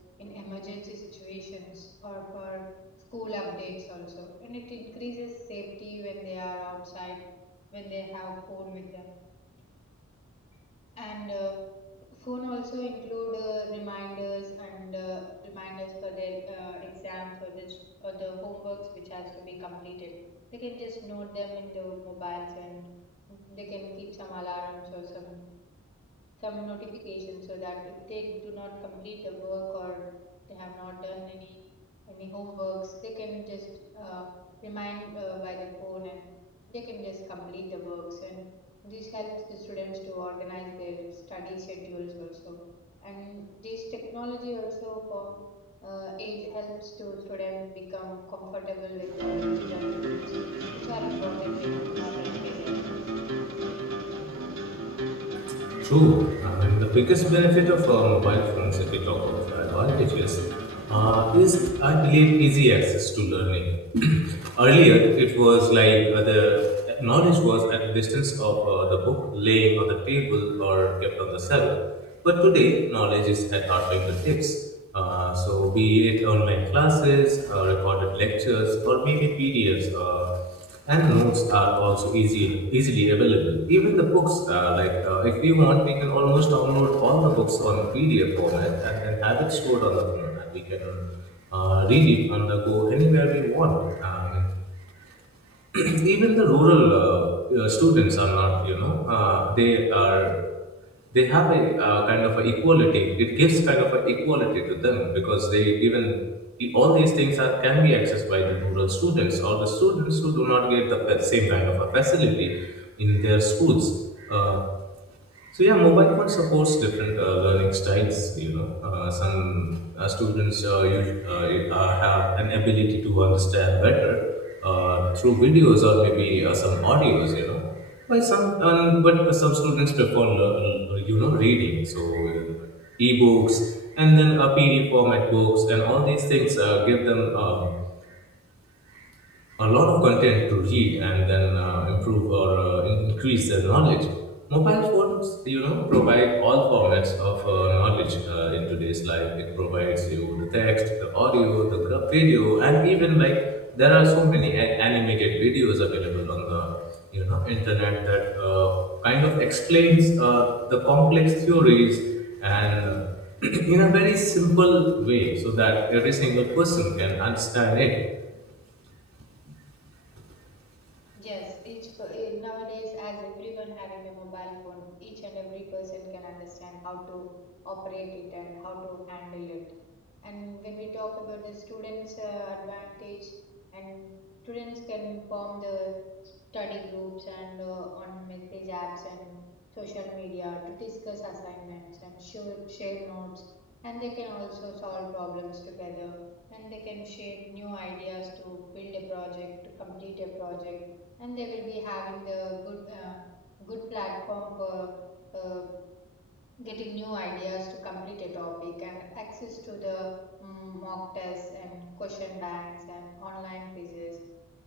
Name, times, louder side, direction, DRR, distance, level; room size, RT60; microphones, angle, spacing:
voice 1, 0.2-2.6 3.1-7.2 7.7-9.1 11.0-11.6 12.2-20.1 20.5-22.8 23.3-25.4 26.4-30.1 30.5-31.6 32.1-33.6 33.9-34.3 34.6-36.3 36.7-38.4 38.8-42.6 43.0-45.4 45.8-50.2 50.7-53.0 55.0-55.1 171.1-177.3 177.6-179.6 180.2-183.3 183.7-184.1 184.4-185.9 186.5-189.3 189.8-193.3 193.8-196.1 196.5-199.5 199.8-200.8 201.2-203.2 203.6-204.9 205.3-205.7 206.6-210.1 210.4-214.2, left 1 dB, 30° left, -2 dB, 4.5 m, -38 dB
sound 1, 49.0-62.9, right 1 dB, 70° right, 3.6 m, -34 dB
voice 2, 55.7-60.4 60.9-71.7 72.2-74.6 74.9-80.3 80.9-91.0 91.5-94.5 95.7-100.4 101.1-106.2 106.6-112.7 113.0-113.9 114.2-114.6 115.4-124.2 124.6-127.6 128.1-132.5 133.0-137.7 139.6-144.1 144.5-153.4 153.7-156.7 157.1-158.7 159.0-162.0 162.4-163.0 163.4-167.9, right 1 dB, 90° right, -1 dB, 3.7 m, -21 dB
21.5 x 21.0 x 2.9 m, 1.1 s
head